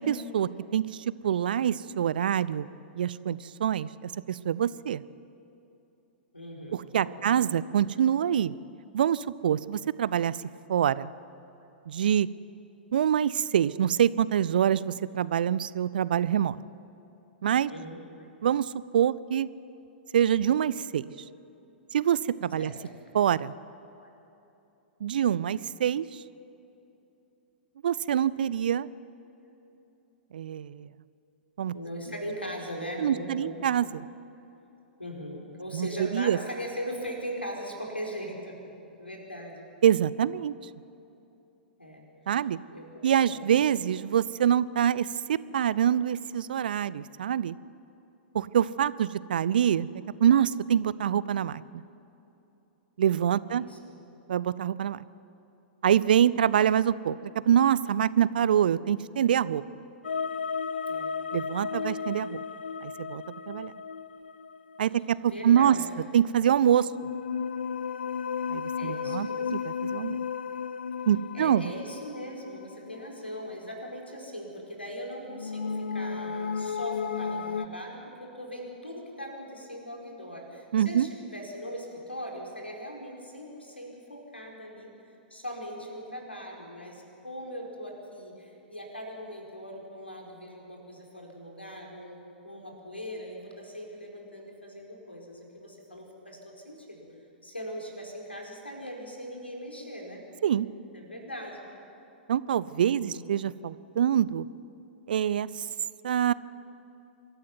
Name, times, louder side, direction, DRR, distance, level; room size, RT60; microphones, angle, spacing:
voice 1, 0.0-2.7 2.9-5.0 6.7-8.5 8.9-10.4 10.7-11.1 11.9-12.3 12.9-16.6 17.4-17.7 18.4-19.5 20.1-21.1 21.9-22.7 23.1-23.5 25.0-26.1 27.8-28.9 30.3-30.9 31.6-31.7 33.0-34.1 35.7-36.4 39.8-40.5 42.3-42.6 43.0-47.6 48.3-49.9 50.2-51.8 53.0-53.7 54.3-55.0 55.8-59.6 61.3-62.4 62.8-63.7 64.8-65.8 66.1-66.9 68.5-70.2 71.1-71.7 80.7-81.1 100.4-100.7 102.3-104.5 105.1-105.6 106.0-106.3, right 9 dB, 55° right, 19 dB, 0.6 m, -25 dB
voice 2, 6.3-7.5 11.5-11.7 17.7-18.3 19.6-19.8 22.6-22.7 23.9-24.1 31.7-33.6 35.0-38.6 39.0-39.7 41.8-42.0 42.7-43.6 53.5-54.0 60.9-61.1 61.9-62.0 65.2-66.0 68.8-69.5 71.3-84.9 85.3-97.1 97.4-100.2 100.9-101.7 102.9-103.2, equal, 85° left, 1 dB, 4.8 m, -40 dB
sound 1, 60.0-64.8 66.8-73.1 75.3-77.7, left 6 dB, 70° left, 0.7 m, -34 dB
25.5 x 13.5 x 9.5 m, 2.9 s
figure-of-eight pair, 105°, 6 cm